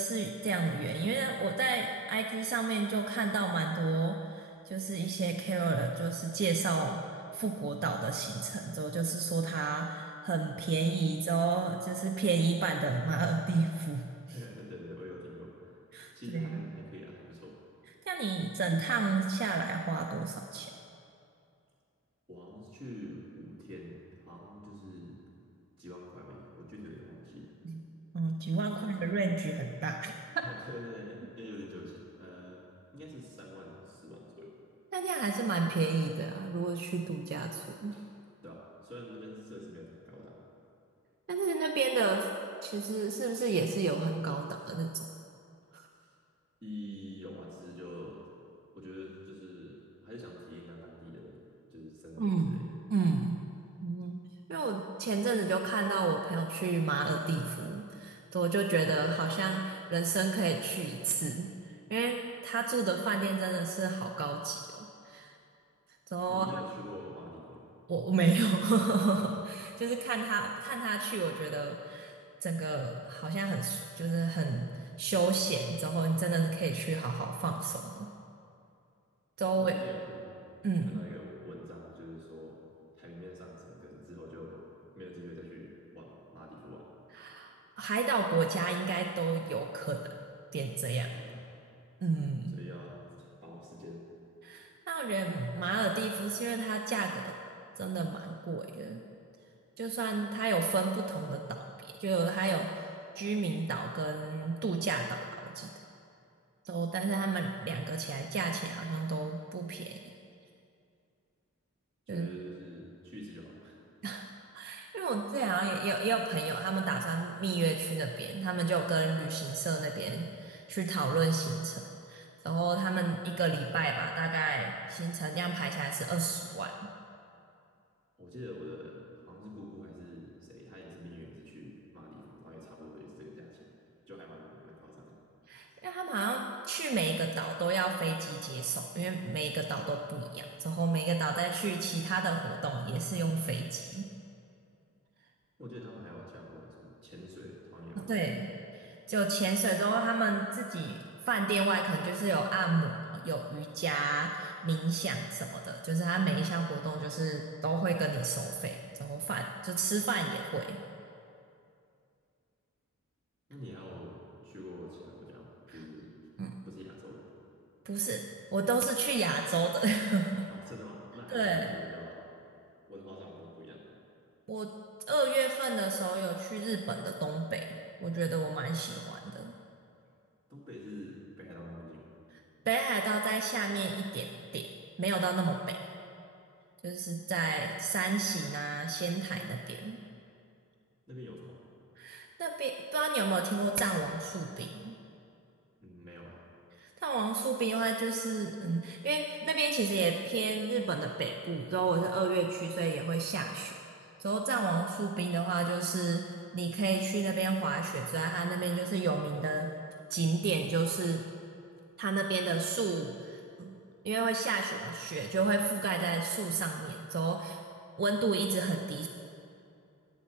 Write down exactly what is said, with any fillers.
是这样的原因，因为我在 I G 上面就看到蛮多，就是一些 K O L 就是介绍富国岛的行程，之后就是说它很便宜，之后就是便宜版的马尔地夫。对对对，我有听过，其实还可以啊，不错。那你整趟下来花多少钱？我好像是去五天，好像就是几万块吧，我觉得有点忘记。嗯，几万块的 range 很大。对对对，也有点久钱，呃，应该是三万四万左右。那这样还是蛮便宜的啊，如果去度假村。对啊，虽然那边设施没有很高档，但是那边的其实是不是也是有很高档的那种？一有啊，只是就我觉得就是还是想体验一下当地的，就是生活之类的。嗯嗯，因为我前阵子就看到我朋友去马尔地夫，我就觉得好像人生可以去一次，因为他住的饭店真的是好高级哦。之后你有去过马尔地夫？我我没有，就是看他看他去，我觉得整个好像很就是很休闲，之后你真的可以去好好放松。周围，嗯，看到一个文章，就是说海面上整个之后就没有机会再去往马尔地夫玩。海岛国家应该都有可能变这样，嗯，所以要把握时间。那我觉得马尔地夫是因为它价格真的蛮贵的，就算它有分不同的岛别，就它有居民岛跟度假岛吧，我记得都，但是他们两个起来价钱好像都不便宜。就是去一次就好了。因为我之前好像也有也有朋友，他们打算蜜月去那边，他们就跟旅行社那边去讨论行程，然后他们一个礼拜吧，大概行程这样排下来是二十万。我记得我的好像是姑姑还是谁，他也是蜜月是去马尔地夫，然后也差不多也是这个价钱，就还蛮蛮夸张的。因为他们好像去每一个岛都要飞机接送，因为每一个岛都不一样，之后每个岛再去其他的活动也是用飞机。我记得他们还有讲过什么潜水，好像也有。对，就潜水之后，他们自己饭店外可能就是有按摩、有瑜伽、冥想什么的，就是他每一项活动就是都会跟你收费，然后饭就吃饭也会。那你还有去过其他国家吗？就是嗯，不是亚洲的？不是，我都是去亚洲的。啊，真的吗？那还是对，比较文化上可能不一样。我二月份的时候有去日本的东北，我觉得我蛮喜欢的。东北是北海道那附近吗？北海道在下面一点点，没有到那么北，就是在山形啊、仙台那边。那边有什么？那边不知道你有没有听过藏王树冰？嗯，没有。藏王树冰的话，就是嗯，因为那边其实也偏日本的北部，之后我是二月去，所以也会下雪。之后藏王树冰的话，就是你可以去那边滑雪之外，它那边就是有名的景点，就是它那边的树，因为会下雪，雪就会覆盖在树上面，之后温度一直很低，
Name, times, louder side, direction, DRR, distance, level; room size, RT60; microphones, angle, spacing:
voice 1, 0.0-14.4 15.9-16.6 18.1-20.7 27.6-27.8 28.1-30.5 34.9-38.0 41.3-42.3 42.6-45.0 45.7-45.9 52.2-52.6 52.9-53.4 53.8-54.2 54.5-61.5 61.9-65.3 66.1-66.5 67.9-72.2 72.4-78.1 79.4-79.8 80.6-81.0 87.2-90.1 90.5-91.1 92.0-92.6 94.4-97.4 97.8-99.0 99.8-101.6 102.0-102.7 103.2-105.7 106.6-110.0 112.1-112.3 114.0-114.3 114.5-121.8 122.1-126.7 135.5-144.0 148.0-148.5 148.8-151.0 151.3-160.8 166.4-166.5 167.9-168.2 168.5-170.5 171.3-171.7 174.5-174.7 175.1-177.6 178.0-179.5 182.7-184.7 185.0-185.8 186.8-190.0 192.0-194.9 196.8-203.7 204.2-206.2 206.5-209.7 210.1-211.3 212.0-213.8 214.0-217.6 218.0-219.1, right 4 dB, 45° right, 4 dB, 0.4 m, -31 dB
voice 2, 14.3-15.8 16.1-17.6 22.3-25.2 25.8-27.5 28.7-29.2 30.4-32.6 32.9-34.6 37.9-38.1 38.4-40.5 46.0-46.1 46.6-48.2 48.7-51.4 51.7-52.7 66.3-67.6 79.5-80.5 80.8-82.6 83.0-84.6 84.9-86.9 91.1-91.4 92.5-94.0 112.1-113.8 128.2-133.7 134.1-135.1 135.7-135.9 145.6-148.4 163.5-166.1 166.6-167.2 170.5-172.3 172.9-174.0 180.5-182.1 191.1-191.6 195.8-196.4, equal, 25° right, -9 dB, 1.4 m, -47 dB
10.0 x 8.2 x 4.2 m, 2.6 s
head